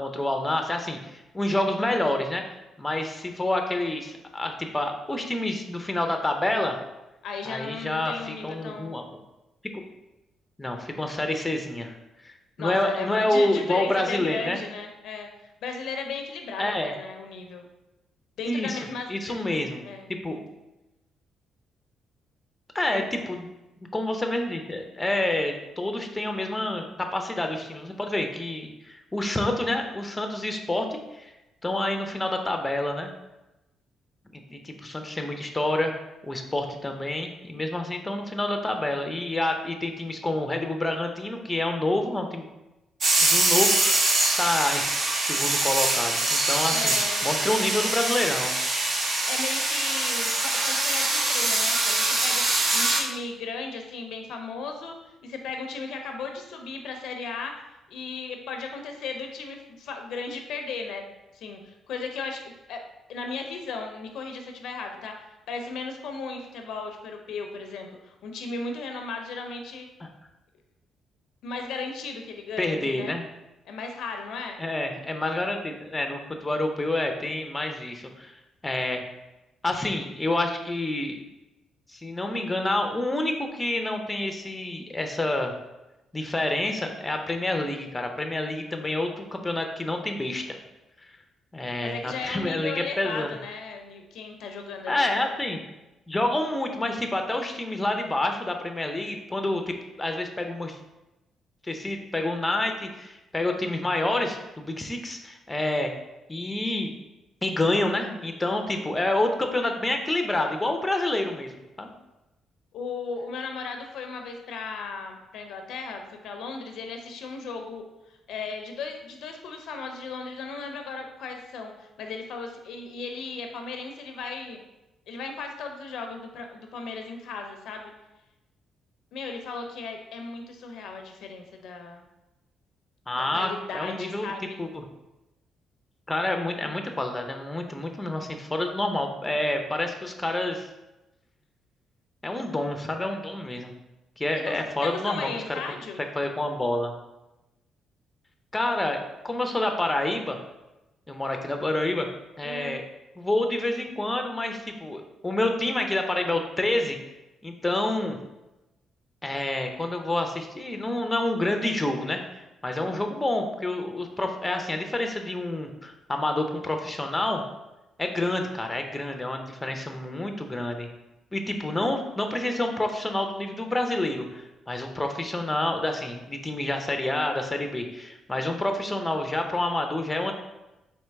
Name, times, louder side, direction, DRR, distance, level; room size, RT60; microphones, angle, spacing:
voice 1, 0.0-2.4 2.8-6.8 7.5-9.0 9.7-9.8 10.6-11.9 12.2-14.6 16.6-16.9 18.4-18.8 19.1-19.8 20.2-20.4 22.7-23.5 23.9-31.3 31.6-33.1 34.3-35.9 36.2-42.4 43.2-44.9 45.2-47.0 47.2-48.5 70.0-70.1 72.6-73.2 74.6-78.3 78.6-79.0 79.6-81.2 81.9-85.5 86.1-90.6 91.5-93.4 94.9-95.6 96.1-100.8 101.6-105.9 106.3-106.9 107.4-111.5 111.8-111.9 133.1-134.3 134.6-134.8 136.1-140.7 142.2-143.7 144.2-145.3 146.2-146.9 148.5-150.4 151.1-152.1 152.4-152.8 153.2-157.0 157.4-158.2 159.2-167.4 168.0-170.9 171.3-180.3, left 1 dB, 15° left, 4 dB, 0.5 m, -28 dB
voice 2, 7.2-9.0 12.6-15.3 15.6-17.7 18.4-20.4 22.9-23.0 46.7-48.0 49.3-62.8 63.1-69.9 71.4-73.1 73.7-74.6 91.8-95.3 112.7-117.8 118.3-124.6 125.1-127.9 129.1-132.0 133.3-134.7 144.4-146.0 152.4-152.8, left 4 dB, 80° left, 4 dB, 0.5 m, -36 dB
sound 1, 43.0-53.0, right 2 dB, 50° right, 0.8 m, -24 dB
4.3 x 2.9 x 3.4 m, 0.98 s
cardioid pair, 90°, 0 cm